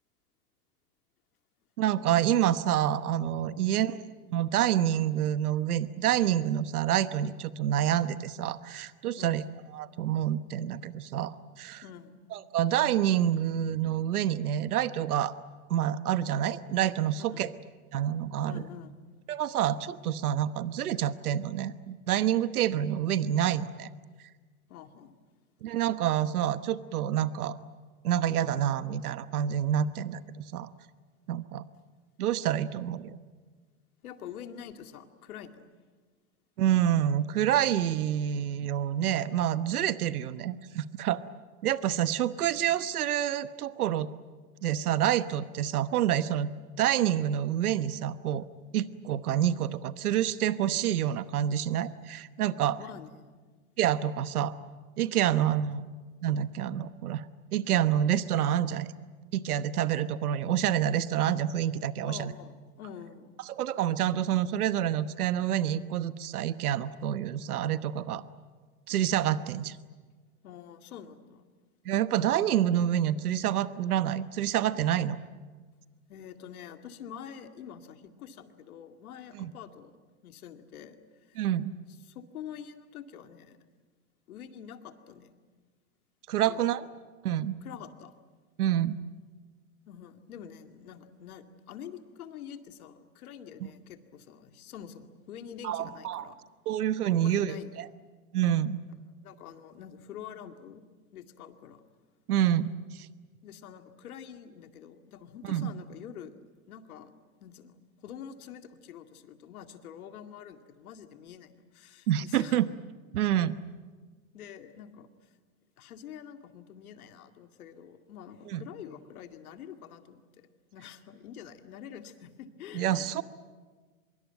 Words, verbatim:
なんか今さ、あの、家のダイニングの上、ダイニングのさ、ライトにちょっと悩んでてさ、どうしたらいいかうん、なと思ってんだけどさ、うん、なんかダイニングの上にね、ライトが、まあ、あるじゃないライトのソケットうん、みたいなのがある。うん、うん。それがさ、ちょっとさ、なんかずれちゃってんのね。ダイニングテーブルの上にないのね。うん。で、なんかさ、ちょっとなんか、なんか嫌だな、みたいな感じになってんだけどさ、なんか、どうしたらいいと思うよ。やっぱ上にないとさ、暗いの？うん、暗いよね。まあ、ずれてるよね。なんか、やっぱさ、食事をするところでさ、ライトってさ、本来そのダイニングの上にさ、こう、いっこかにことか吊るしてほしいような感じしない？なんか、まあね。イケアとかさ、イケアうん、のあの、なんだっけ、あの、ほら、イケアのレストランあんじゃん。イケアで食べるところにおしゃれなレストランあんじゃん。雰囲気だけはおしゃれ。うん、うん、あそことかもちゃんとそのそれぞれの机の上に一個ずつさ、イケアのそういうさ、あれとかが吊り下がってんじゃん。いうん。ああ、そうなんだ。や、やっぱダイニングの上には吊り下がらない吊り下がってないの？えーとね、私前、今さ、引っ越したんだけど、前アパートに住んでて、うん。そこの家の時はね、上になかったね。暗くない？ライト。うん。暗かった。うん。うん、でもね、なんかな、アメリカの家ってさ、暗いんだよね、結構さ、そもそも上に電気がないから、そういうふうに言うあんまりないんだよ。よね。うん。なんかあの、なんてフロアランプで使うから。うん。でさ、なんか暗いんだけど、だからほんとさ、なんか夜、なんか、なんつうの、子供の爪とか切ろうとすると、まあちょっと老眼もあるんだけど、マジで見えないの。でさ、うん。で、なんか、初めはなんか本当見えないなと思ってたけど、まあなんかうん。暗いは暗いで慣れるかなと思って、なんかいいんじゃない慣れるんじゃない？いや、そう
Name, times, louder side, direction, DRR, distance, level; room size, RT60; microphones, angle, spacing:
voice 1, 1.8-4.0 4.3-9.4 9.7-11.8 12.3-15.3 15.7-17.5 17.9-18.6 19.3-23.9 25.6-27.6 28.0-30.2 30.5-30.7 31.3-31.6 32.2-33.2 36.6-41.2 41.6-44.1 44.6-46.5 46.8-48.4 48.7-52.8 53.8-54.5 55.0-55.8 56.2-57.2 57.5-58.9 59.3-62.3 63.5-68.2 68.9-69.8 71.8-75.2 79.3-79.5 81.4-81.7 86.3-86.8 87.2-87.5 88.6-89.0 93.6-93.7 95.6-96.3 96.7-97.9 98.3-98.8 102.3-103.1 105.4-105.7 112.1-112.7 113.1-113.5 118.5-118.6 122.7-123.2, right 11 dB, 80° right, 14 dB, 1.2 m, -27 dB
voice 2, 11.8-12.2 17.3-17.4 18.5-18.9 24.7-25.1 34.0-35.6 52.7-53.4 55.3-55.5 62.0-63.4 70.4-71.5 76.1-80.0 80.2-81.5 82.0-83.6 84.3-85.3 86.4-86.8 87.6-88.1 89.9-96.4 97.1-97.8 99.2-100.8 101.1-101.8 103.4-106.4 106.7-107.1 107.4-112.6 113.3-113.4 114.3-115.3 115.8-123.2, left 8 dB, 75° left, 7 dB, 2.3 m, -46 dB
24.5 x 23.0 x 9.2 m, 1.4 s
hypercardioid pair, 110°, 44 cm